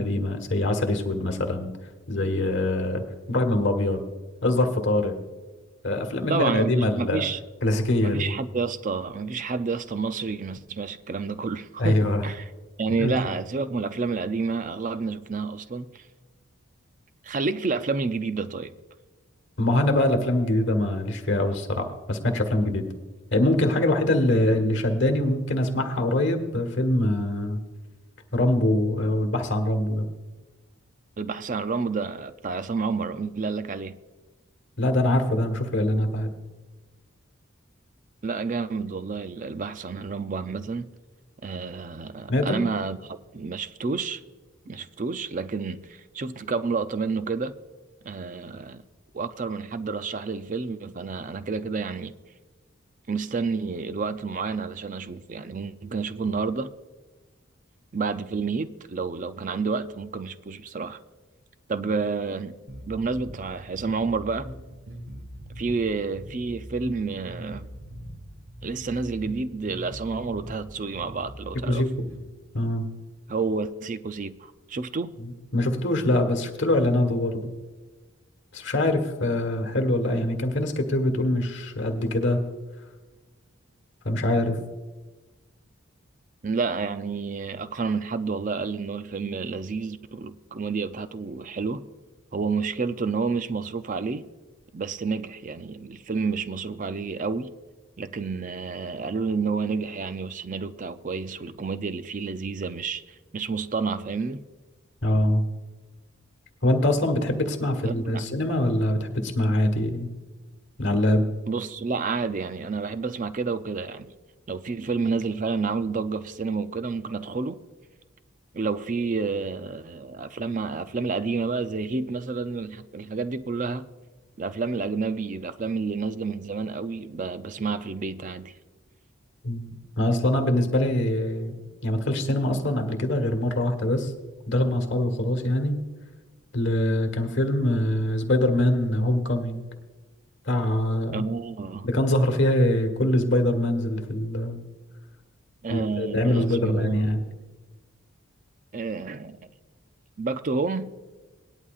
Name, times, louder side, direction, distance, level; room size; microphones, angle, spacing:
voice 1, 0.0-1.7 2.1-4.0 4.4-5.2 5.8-7.2 7.6-8.3 11.8-12.2 13.0-13.1 19.6-22.9 23.3-27.6 28.3-30.0 34.8-36.3 42.3-42.6 71.7-72.0 72.5-72.9 75.2-77.5 78.5-82.4 84.0-84.6 105.0-105.4 106.6-110.1 110.8-111.3 129.4-131.5 131.8-134.1 134.5-135.8 136.5-139.7 140.5-141.2 141.8-144.6 145.7-147.2, left 1 dB, 55° left, 1.4 m, -24 dB
voice 2, 6.3-7.4 8.0-12.5 12.8-16.1 17.2-18.7 31.2-34.0 38.2-40.9 41.4-44.2 44.7-47.5 48.0-48.8 49.1-52.1 53.1-56.7 57.9-61.0 61.7-62.6 62.9-64.5 65.6-67.7 68.6-71.8 73.3-75.1 86.4-91.8 92.3-94.2 94.7-97.5 98.0-103.0 103.3-104.4 107.8-108.3 111.5-114.1 114.5-117.6 118.5-123.9 124.4-128.6 141.1-141.9 145.6-147.1 148.7-149.4 150.2-150.9, right 4 dB, 35° right, 0.4 m, -29 dB
sound 1, 62.7-72.2, equal, 75° right, 3.5 m, -41 dB
19.0 x 11.0 x 2.4 m
head